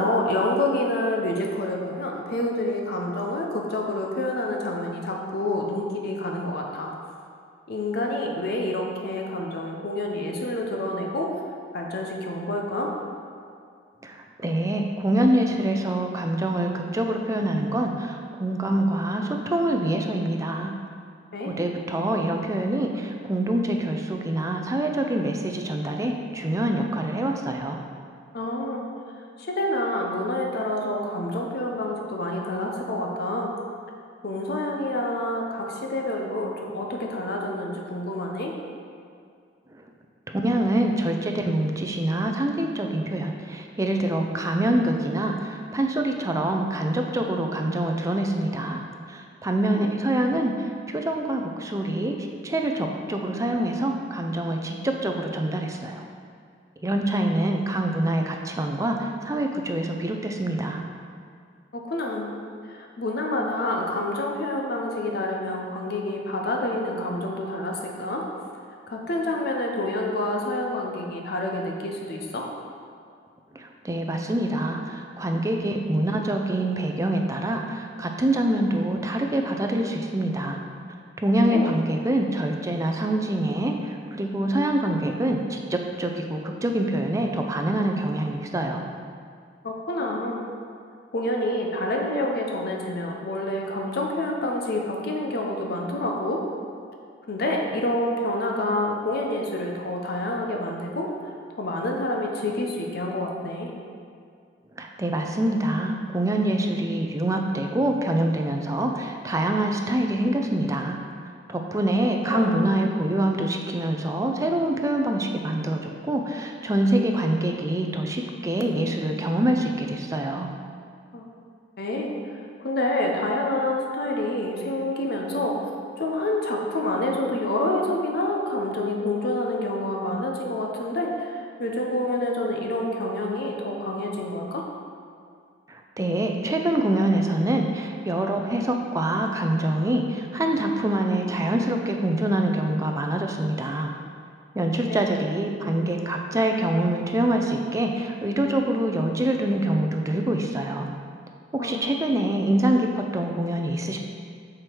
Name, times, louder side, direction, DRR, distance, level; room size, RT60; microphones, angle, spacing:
voice 1, 0.0-6.9 7.7-11.3 11.7-12.9 21.3-21.6 28.3-28.9 29.4-33.5 34.2-38.5 49.7-49.9 61.7-62.3 62.7-68.2 68.9-72.5 81.5-81.7 89.6-90.4 91.1-96.4 97.3-101.3 101.6-103.7 112.3-112.7 121.1-121.3 121.8-122.1 122.6-125.7 126.0-134.6 144.9-145.0 151.6-151.8, left 1 dB, 60° left, 0 dB, 0.7 m, -28 dB
voice 2, 14.0-20.7 21.4-27.8 40.3-48.8 49.1-56.0 56.8-60.8 73.5-80.6 81.2-88.8 104.8-111.0 111.5-120.5 135.7-143.9 144.5-150.9 151.5-154.0, right 1 dB, 15° right, 3 dB, 0.5 m, -25 dB
6.1 x 4.9 x 4.5 m, 2.2 s
head